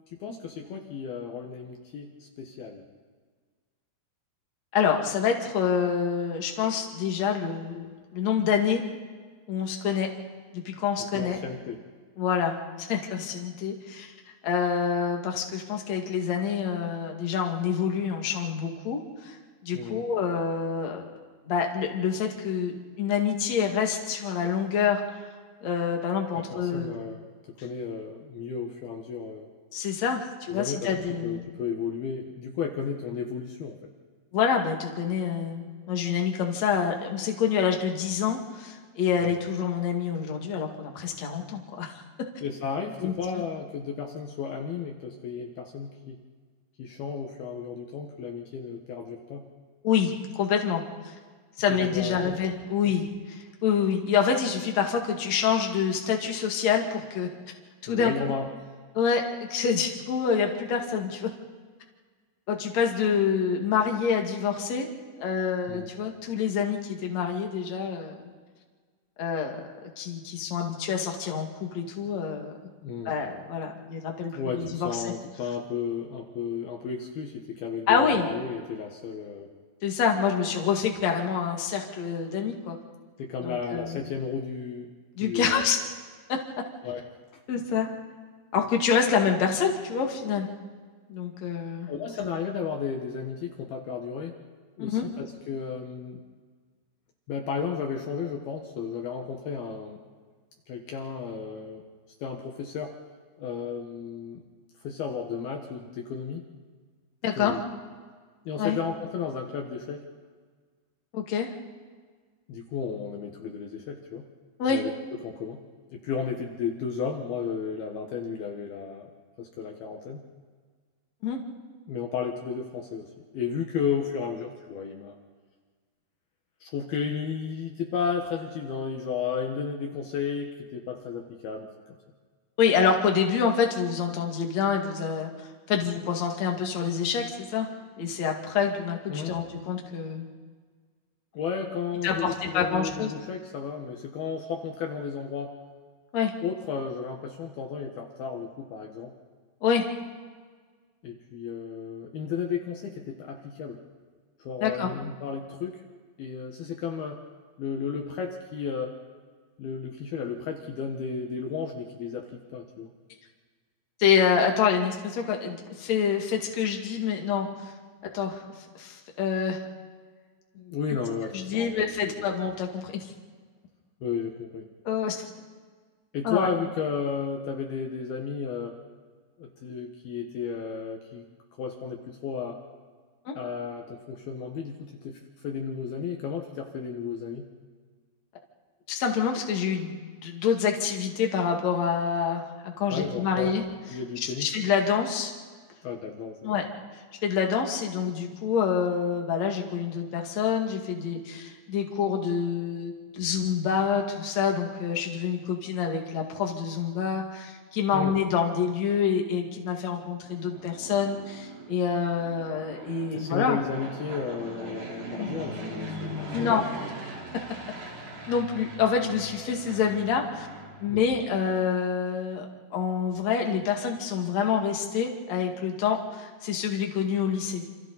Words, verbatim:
Tu penses que c'est quoi qui euh, rend une amitié spéciale? Alors, ça va être, heu, je pense déjà le le nombre d'années où on se connaît, depuis quand on se Donc connaît. l'ancienneté. Voilà, cette l'ancienneté. Heu, parce que je pense qu'avec les années, heu, déjà on évolue, on change beaucoup. Du coup, Mmh. heu, bah, le le fait qu'une amitié elle reste sur la longueur, heu, par exemple La personne, entre heu, te connaît, heu, mieux au fur et à mesure, heu, c'est ça, tu des vois? années Si tu as parce que tu peux des tu peux évoluer. Du coup, elle connaît ton évolution, en fait. voilà, bah, elle te connaît, heu moi j'ai une amie comme ça, heu, on s'est connus à l'âge de dix ans et elle est toujours mon amie aujourd'hui alors qu'on a presque quarante ans, quoi. Et ça arrive des Donc heu fois que deux personnes soient amies, mais parce qu'il y a une personne qui qui change au fur et à mesure du temps, que l'amitié ne perdure pas? oui, complètement. Ça C'est m'est déjà déjà arrivé? arrivé. Oui. Oui, oui, oui et en fait, il suffit parfois que tu changes de statut social pour que tout d'un coup Voilà. ouais, que du coup, il y a plus personne, tu vois? Quand tu passes de marié à divorcé, heu, tu Mmh. vois? Tous les amis qui étaient mariés déjà, heu heu, qui qui sont habitués à sortir en couple et tout, heu, Mmh. bah, voilà, ils rappellent plus Ouais, les tu te divorcés. sens tu te sens un peu un peu un peu exclu si tu es qu'avec des Ah gens oui, mariés et tu es la seule, heu c'est ça. Moi, je me suis refait carrément un cercle, d'amis, quoi. tu es comme Donc la la heu, septième roue du du du, heu carrosse, ouais. c'est ça. Alors que tu restes la même personne, tu vois, au final? Donc heu, Bah, moi, ça m'est arrivé d'avoir des des amitiés qui ont pas perduré, mmh aussi mh. parce que, hem, bah, par exemple, j'avais changé, je pense, heu, j'avais rencontré un quelqu'un, heu, c'était un professeur, hem, professeur genre de maths ou d'économie, D'accord, d'économie et on s'était ouais, rencontrés dans un club d'échecs. OK. Du coup, on aimait tous les deux les échecs, tu vois? On Oui, avait des trucs en commun et puis on était des deux hommes, moi j'avais la vingtaine, lui il avait la presque la quarantaine, mmh, mais on parlait tous les deux français aussi et vu qu'au fur et à mesure, tu vois, il m'a je trouve qu'il était pas très utile dans les genre, heu, il me donnait des conseils qui étaient pas très applicables, des trucs comme ça. oui, alors qu'au début, en fait, vous vous entendiez bien et vous, heu, en fait, vous vous concentrez un peu sur les échecs, c'est ça? Et c'est après que tout d'un coup, tu t'es Mmh. rendu compte que Ouais, quand ils on faisait des t'apportaient trucs pas dans les grand-chose? échecs, ça va, mais c'est quand on se rencontrait dans des endroits Ouais, autres, heu, j'avais l'impression de temps en temps, il était en retard beaucoup, par exemple oui, et puis, heu, il me donnait des conseils qui étaient pas applicables. Genre, heu, d'accord. il me parlait de trucs et heu, tu sais, c'est comme, heu, le le le prêtre qui, heu, le le cliché là, le prêtre qui donne des des louanges, mais qui les applique pas, tu vois? C'est, heu, attends, il y a une expression quoi, d fais faites ce que je dis, mais non, attends, f f heu, Oui, non, faites ce mais ouais, que je c'est ça, en dis, mais fait. faites pas bon, tu as compris. Oui, oui, j'ai compris. Oh, Et oh là toi, là. vu que tu avais des des amis, heu, te qui étaient, heu, qui correspondaient plus trop à Mmh. à ton fonctionnement de vie, du coup, tu t'es f fait des nouveaux amis et comment tu t'es refait des nouveaux amis? Tout simplement parce que j'ai eu d d'autres activités par rapport à à quand Par j'étais exemple quoi? mariée. Tu faisais du Je je fais tennis? de la danse, Ah, de la danse, ouais. ouais, je fais de la danse et donc du coup, heu, bah, là, j'ai connu d'autres personnes, j'ai fait des des cours de zumba, tout ça, donc heu, je suis devenue copine avec la prof de zumba qui m'a Mmh. emmenée dans des lieux et et qui m'a fait rencontrer d'autres personnes et heu et C'est une voilà. belles amitiés, heu, marginales finalement, c'est Non, secondaire. non plus. En fait, je me suis fait ces amis-là, Mmh. mais heu, en vrai, les personnes qui sont vraiment restées avec le temps, c'est ceux que j'ai connus au lycée.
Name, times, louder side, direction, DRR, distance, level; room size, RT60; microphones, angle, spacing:
voice 1, 0.2-2.8 11.1-11.8 19.7-20.1 26.4-27.3 27.6-29.5 30.5-30.9 31.2-33.9 39.2-39.4 42.4-46.2 46.8-49.4 51.7-52.4 52.8-53.0 57.9-58.5 65.7-65.9 72.8-73.2 74.3-79.5 83.2-84.9 85.2-85.6 86.8-87.1 91.9-94.4 94.8-96.2 97.3-100.0 100.7-101.8 102.2-103.0 103.4-104.4 104.8-106.5 107.4-107.6 108.5-110.0 112.5-114.3 114.7-114.9 115.2-115.6 115.9-119.1 119.4-120.2 121.9-125.1 126.6-131.7 139.1-139.4 141.3-145.6 146.4-149.1 151.0-153.8 154.4-155.8 156.2-157.2 157.6-158.9 159.6-162.9 170.5-172.4 174.0-174.7 176.1-178.8 179.4-181.3 181.6-182.6 183.3-187.5 192.9-193.5 193.9-194.5 195.8-196.5 207.9-208.2 213.1-216.7 220.9-221.0, left 6 dB, 65° left, 2 dB, 3.0 m, -33 dB
voice 2, 4.7-7.9 8.1-8.8 9.5-10.1 10.5-11.4 12.2-14.1 14.4-19.4 19.6-21.1 21.5-25.2 25.6-26.9 29.7-31.4 34.3-42.0 43.0-43.4 49.8-50.8 51.6-57.3 57.8-58.1 58.9-59.2 59.5-61.3 62.5-64.9 65.2-68.1 69.2-72.5 73.1-75.1 77.9-78.3 79.8-82.8 83.4-84.0 85.2-85.8 86.3-86.4 87.5-87.9 88.5-90.5 91.1-91.9 94.8-95.1 107.2-107.5 108.6-108.8 111.1-111.5 114.6-114.8 121.2-121.4 132.6-135.3 135.7-137.7 138.0-140.3 142.0-143.1 146.1-146.3 149.6-149.9 154.6-154.9 164.0-167.5 168.1-168.4 168.7-169.6 171.3-173.1 174.8-175.3 176.2-176.5 183.3-183.4 188.9-193.6 194.2-195.3 196.4-196.6 197.2-213.6 215.2-215.3 216.3-216.6 218.3-220.5 220.8-222.5 222.7-227.6, left 7 dB, 45° left, 1 dB, 2.7 m, -27 dB
Fixed-wing aircraft airplane, 210.2-221.3, right 1 dB, 40° right, 4.9 m, -40 dB
28.5 x 27.5 x 4.1 m, 1.5 s
omnidirectional pair, 5.2 m